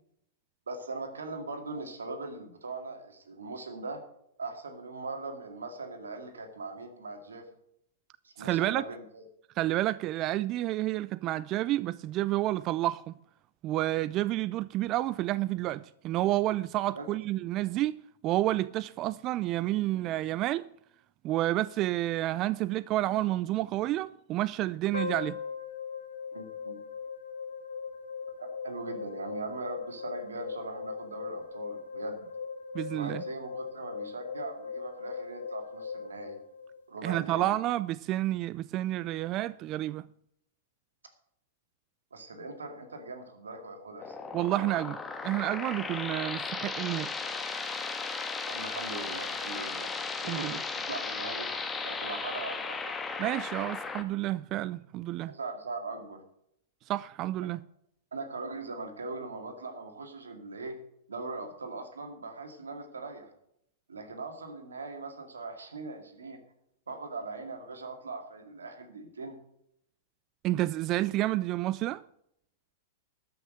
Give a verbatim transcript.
بس انا بتكلم برضو ان الشباب اللي بتوعنا الموسم ده احسن مليون مره من مثلا العيال اللي كانت مع مين، مع جيف بس خلي الموسم اللي بالك فات. خلي بالك العيال دي هي هي اللي كانت مع جافي، بس جافي هو اللي طلعهم. وجافي ليه دور كبير قوي في اللي احنا فيه دلوقتي، ان هو هو اللي صعد كل الناس دي، وهو اللي اكتشف اصلا يمين يمال. وبس هانس فليك هو اللي عمل منظومة قوية ومشى الدنيا دي عليها. حلو جدا يعني يا عم، يا رب السنه الجايه ان شاء الله احنا ناخد دوري الابطال بجد. بإذن الواحد الله. زي ما كنت ما بيشجع ويجيبها في الاخر يطلع في نص النهائي احنا ربع النهائي. طلعنا بسيني بسيناريوهات غريبة. بس الانتر انتر جامد، خد بالك وهياخدها السنه دي. والله احنا اجمد احنا اجمد وكنا نستحق نموت. الحمد لله الحمد لله. الحمد لله. لا الزمالك هتبقى صعب. ماشي، اه، بس الحمد لله فعلا، الحمد لله. صعب صعب اكبر. صح، الحمد لله. انا كراجل زملكاوي لما بطلع ما بخشش الايه دوري الابطال اصلا، بحس ان انا مستريح. لكن اوصل للنهائي مثلا شهر ألفين وعشرين واخد على عيني يا باشا، اطلع في الاخر دقيقتين. انت ز- زعلت جامد الماتش ده.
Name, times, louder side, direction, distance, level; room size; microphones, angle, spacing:
voice 1, 0.7-4.0 4.4-7.5 8.2-9.2 16.9-17.1 26.3-26.8 28.4-32.3 32.9-36.4 36.9-37.6 42.1-44.4 48.5-49.9 50.2-51.5 51.8-53.0 55.3-56.2 58.1-60.8 61.1-63.3 63.9-66.4 66.9-69.4, right 3 dB, 90° right, 2.3 m, -40 dB
voice 2, 8.4-8.8 9.6-13.1 13.6-18.0 18.2-20.6 21.2-25.4 32.7-33.2 37.0-40.0 44.3-45.0 45.2-47.1 50.3-50.5 53.2-55.3 56.9-57.6 70.4-72.0, right 15 dB, 40° right, 0.3 m, -30 dB
sound 1, 24.9-37.2, left 5 dB, 90° left, 2.1 m, -39 dB
sound 2, 44.0-54.0, left 4 dB, 15° left, 1.5 m, -36 dB
13.0 x 6.2 x 7.7 m
hypercardioid pair, 115°, 0 cm